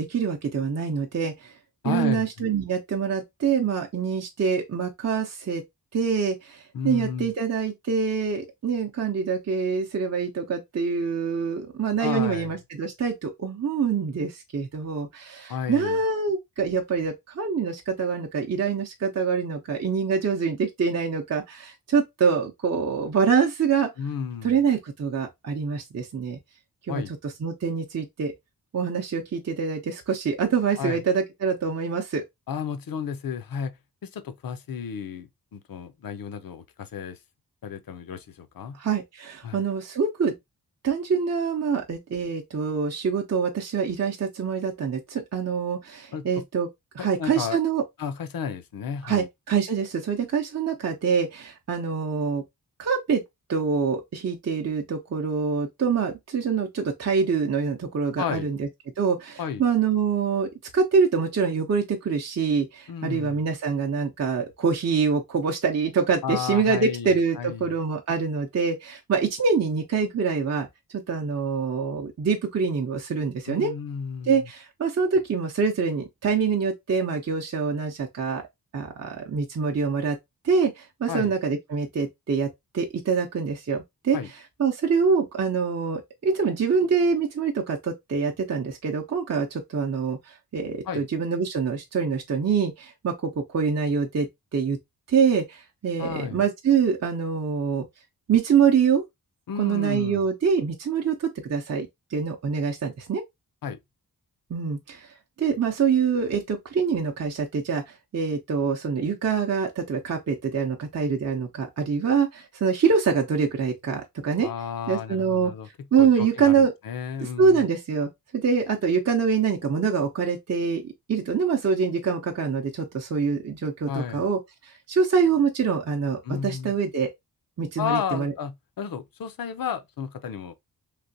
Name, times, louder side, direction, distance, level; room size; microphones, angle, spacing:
voice 1, 0.0-1.3 1.8-5.6 5.9-6.3 6.8-23.9 24.4-26.4 26.9-28.3 28.7-32.2 38.8-40.3 40.8-46.7 47.0-47.8 49.0-52.4 52.8-53.2 53.5-58.7 59.0-60.5 60.7-62.7 63.0-70.7 71.1-73.7 74.3-78.4 78.7-80.2 80.5-80.7 81.0-82.5 82.7-83.8 84.0-84.2 84.6-89.5 89.7-90.2 90.5-92.7 93.0-94.3 94.5-94.8 95.1-95.4 95.8-97.9 98.3-99.0 99.6-101.9 102.1-103.2 104.5-105.0 105.4-107.8 108.1-114.5 114.9-115.5 115.9-116.7 117.2-120.8 121.1-124.4 124.9-127.1 127.6-128.3, right 6 dB, 45° right, 0.6 m, -25 dB
voice 2, 1.8-2.5 6.7-7.3 12.0-12.5 15.5-16.0 24.0-24.6 26.9-27.1 30.8-31.0 32.5-33.8 34.0-37.2 37.6-38.8 39.4-39.6 46.1-46.4 47.0-47.6 48.0-49.3 58.2-58.5 59.4-59.6 62.9-63.5 66.2-67.7 73.5-74.5 81.1-81.3 84.1-84.3 90.9-91.1 96.0-96.4 99.5-100.3 103.6-103.8 114.4-115.7 116.0-117.7 123.9-124.2 126.2-126.7 127.8-130.5, left 7 dB, 65° left, 0.5 m, -32 dB
3.3 x 2.9 x 2.6 m
wide cardioid pair, 95°, 37 cm